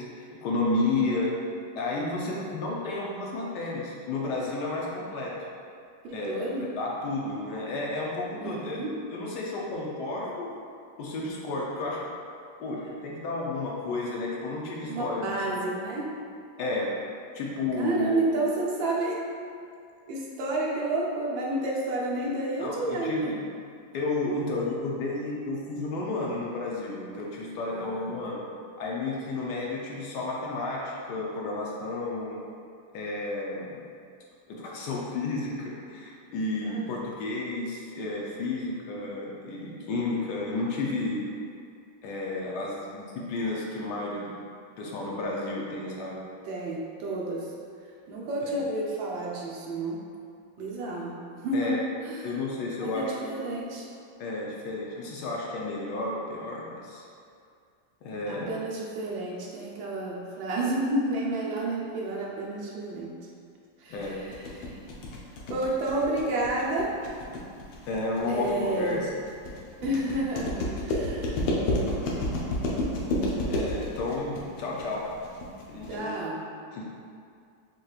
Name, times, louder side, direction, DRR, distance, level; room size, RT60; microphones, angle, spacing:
voice 1, 0.0-1.3 1.8-5.3 6.1-8.8 9.1-10.5 11.0-12.0 12.6-15.7 16.6-16.9 17.3-18.2 22.6-23.3 23.9-28.4 28.8-32.4 32.9-33.8 34.5-41.3 42.0-44.3 44.8-46.2 48.4-48.6 51.5-51.8 52.2-53.1 54.2-57.0 58.0-58.5 63.9-64.2 67.8-69.1 73.5-75.1 75.7-76.1 76.7-76.8, left 2 dB, 70° left, -3 dB, 1.1 m, -32 dB
voice 2, 2.3-2.6 6.1-6.7 8.4-8.9 14.9-16.1 17.8-19.2 20.1-23.4 27.7-28.1 36.6-37.1 46.4-47.5 48.1-50.0 50.6-51.1 51.4-51.7 52.0-52.3 52.8-53.9 58.3-63.1 63.8-64.8 65.5-67.0 68.3-69.0 69.8-70.5 70.8-71.4 75.9-76.4, right 2 dB, 85° right, -4 dB, 1.5 m, -30 dB
sound 1, 64.0-76.0, left 1 dB, 85° left, 1.5 m, -30 dB
6.5 x 3.0 x 2.4 m, 2.3 s
omnidirectional pair, 2.0 m